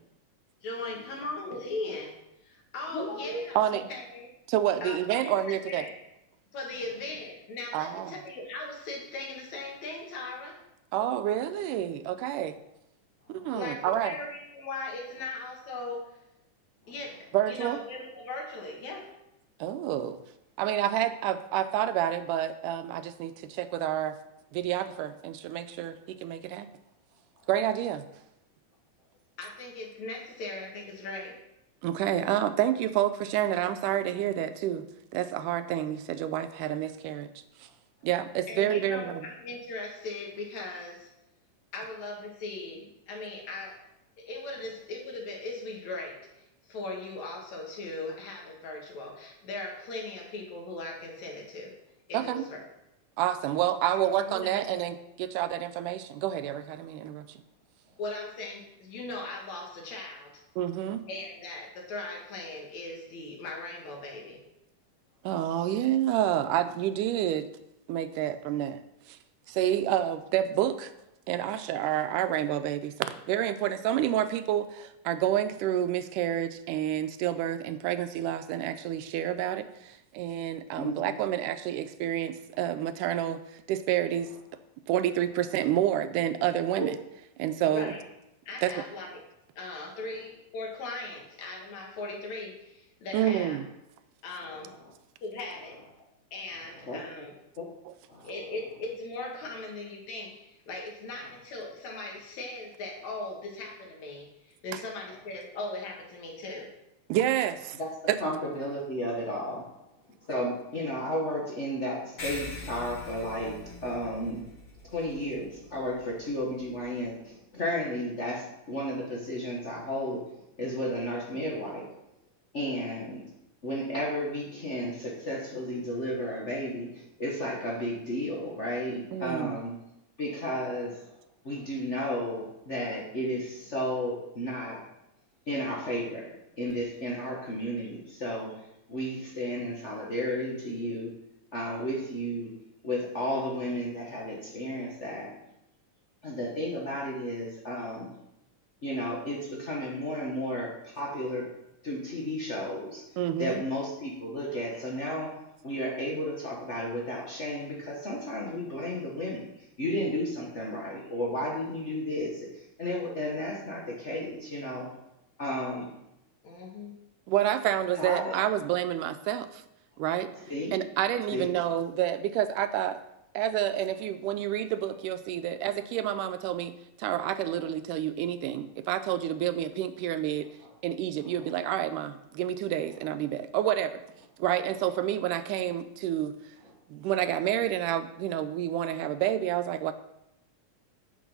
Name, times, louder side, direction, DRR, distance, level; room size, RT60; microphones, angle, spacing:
voice 1, 0.6-2.2 2.4-4.3 4.8-5.9 6.5-10.6 13.5-16.1 16.9-19.1 29.4-31.4 38.5-41.1 41.7-43.8 44.2-46.2 46.7-51.7 52.1-52.6 53.8-54.8 58.0-60.4 61.1-64.4 87.7-88.0 88.5-89.2 89.6-93.6 94.2-94.7 95.2-95.8 96.3-97.3 98.2-104.3 104.6-106.7 166.4-166.9, left 2 dB, 65° left, 0 dB, 2.9 m, -39 dB
voice 2, 2.9-3.4 80.8-81.2 86.8-86.9 96.9-97.3 97.6-97.7 98.1-98.3 107.8-107.9 108.2-109.7 110.3-114.4 114.9-121.9 122.5-123.2 123.6-129.8 130.2-131.0 131.4-134.8 135.5-136.3 136.6-138.5 138.9-141.1 141.5-142.5 142.8-145.3 146.2-148.1 148.8-151.5 151.8-153.0 153.4-155.3 155.6-159.5 159.8-162.5 162.8-164.9 165.4-165.9 168.0-168.3 170.5-170.7 171.3-171.5, equal, 85° left, -3 dB, 0.6 m, -33 dB
voice 3, 4.5-5.9 7.7-8.2 10.9-12.6 13.3-14.2 17.3-17.8 19.6-20.2 20.6-24.2 24.5-26.7 27.5-28.1 31.8-34.9 35.1-37.3 37.6-37.7 38.0-39.3 52.1-52.4 53.2-57.4 60.6-61.1 65.2-67.5 67.9-68.8 69.1-69.2 69.5-70.9 71.3-84.3 84.9-87.0 87.4-88.0 88.6-88.8 93.1-93.7 97.9-98.0 104.7-104.8 107.1-107.8 108.1-108.2 129.1-129.6 153.2-153.7 167.3-169.6 170.0-170.3 170.7-173.0 173.3-176.7 177.0-180.5 180.8-184.0 184.4-186.4 186.9-189.9, right 12 dB, 85° right, 11 dB, 2.1 m, -29 dB
sound 1, 112.2-117.0, left 3 dB, 45° left, 2.3 m, -44 dB
8.5 x 6.6 x 5.5 m, 0.86 s
omnidirectional pair, 3.6 m